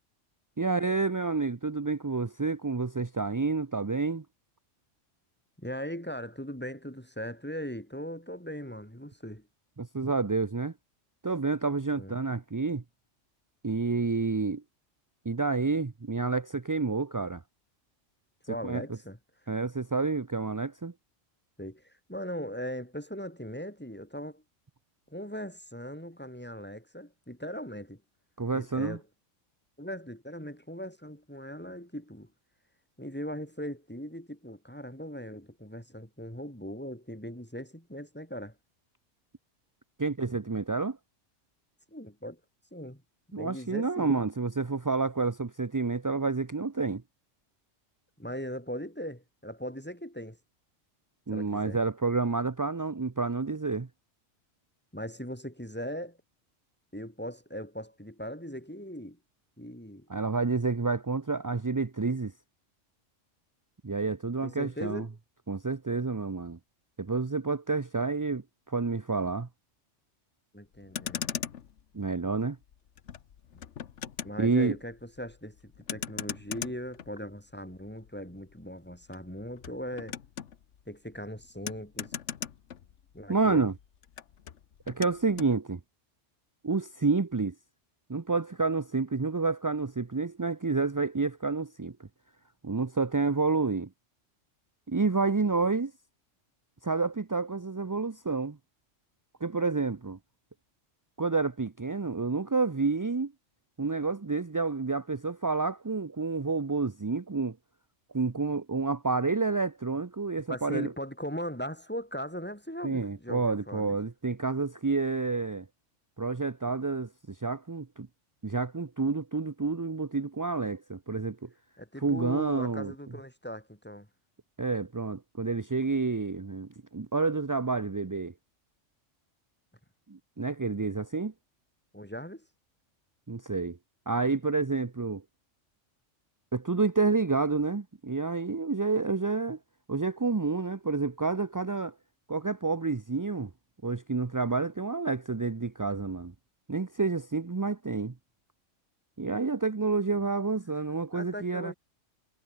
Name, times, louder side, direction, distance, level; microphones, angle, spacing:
voice 1, 0.6-4.2 9.8-10.7 11.2-12.8 13.6-14.6 15.2-17.4 18.6-18.8 19.5-20.9 28.4-29.0 40.0-41.0 43.3-47.0 51.3-53.9 60.1-62.3 63.8-65.1 65.5-66.6 67.0-69.5 71.9-72.6 74.4-74.8 83.3-83.7 84.9-85.8 86.6-87.5 88.1-92.1 92.6-93.9 94.9-95.9 96.8-98.6 99.4-100.2 101.2-103.3 103.8-107.6 108.1-110.9 112.8-115.7 116.2-118.1 118.4-121.5 122.0-122.9 124.6-128.3 130.1-131.3 133.3-133.8 134.1-135.2 136.5-139.6 139.9-141.9 142.3-143.5 143.8-146.3 146.7-148.1 149.2-151.7, right 4 dB, 25° right, 0.4 m, -29 dB
voice 2, 5.6-9.5 12.0-12.1 18.5-19.2 21.6-24.4 25.1-28.0 28.5-29.0 29.8-32.3 33.0-38.5 41.9-42.4 42.7-43.0 43.3-44.2 48.2-50.4 51.3-51.8 54.9-56.2 56.9-59.2 59.6-60.1 64.4-65.1 70.5-71.3 74.2-80.2 80.9-82.2 83.1-83.6 110.5-114.0 121.8-124.1 131.9-132.5 151.1-151.7, equal, 10° left, 6.6 m, -39 dB
Motor vehicle (road), 70.7-83.4 83.6-85.5, left 8 dB, 70° left, 1.3 m, -41 dB
omnidirectional pair, 1.3 m